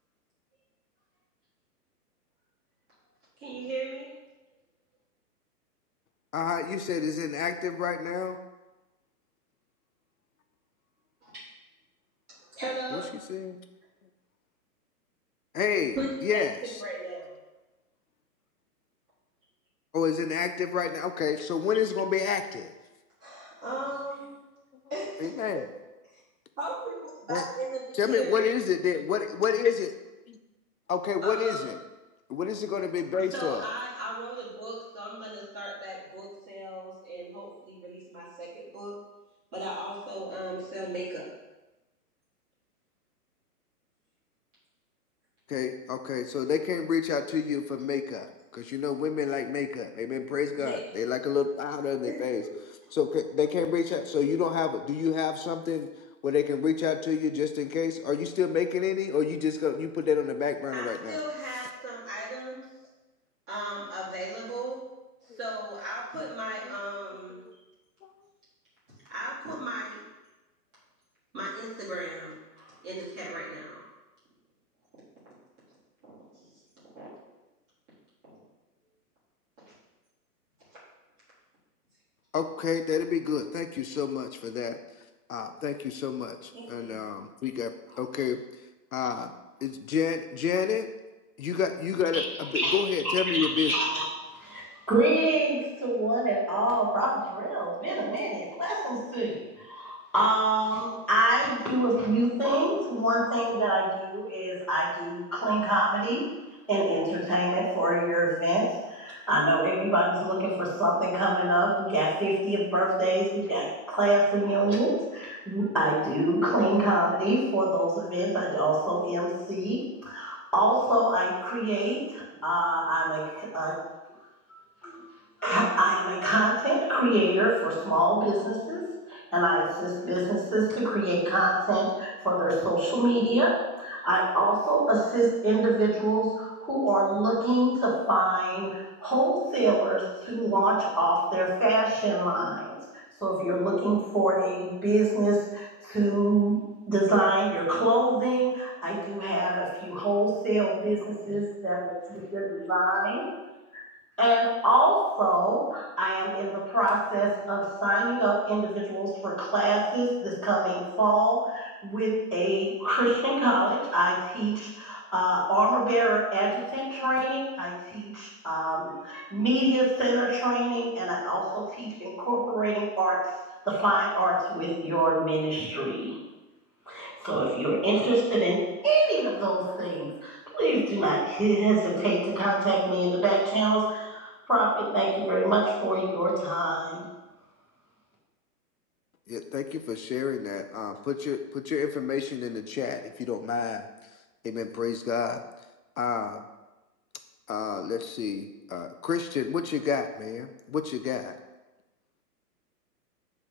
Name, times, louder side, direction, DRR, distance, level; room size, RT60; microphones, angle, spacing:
voice 1, 3.4-4.2 11.2-11.3 12.5-13.1 15.9-17.4 23.2-24.3 24.9-25.7 26.1-26.2 26.6-28.5 31.2-31.6 33.2-38.9 39.5-41.3 50.5-50.8 52.1-52.5 60.7-62.7 63.5-64.8 65.2-67.4 69.1-70.0 71.3-73.9 76.0-76.1 76.9-77.1 78.3-78.4 79.6-79.7 86.5-87.1 87.9-88.0, right 1 dB, 15° right, -9 dB, 1.7 m, -37 dB
voice 2, 6.3-8.4 12.9-13.0 13.3-13.6 15.5-16.0 16.2-16.8 19.9-22.7 25.2-25.6 27.3-27.4 27.9-29.9 30.3-30.4 30.9-31.8 32.3-33.6 45.5-52.4 52.9-55.9 56.2-61.2 65.3-65.4 66.6-66.8 82.3-84.8 85.3-88.4 88.9-89.3 89.6-90.9 91.4-93.7 189.3-193.9 194.4-195.4 196.0-196.4 197.5-201.3, left 7 dB, 60° left, 8 dB, 0.7 m, -29 dB
voice 3, 93.3-94.0 94.4-106.2 106.7-119.8 120.0-123.7 124.8-125.0 125.4-128.8 129.1-146.6 146.9-153.2 153.7-153.8 154.2-173.2 173.6-176.2 176.8-187.0, right 1 dB, 5° left, -13 dB, 1.7 m, -25 dB
6.6 x 3.4 x 5.6 m, 1.1 s
hypercardioid pair, 170°, 48 cm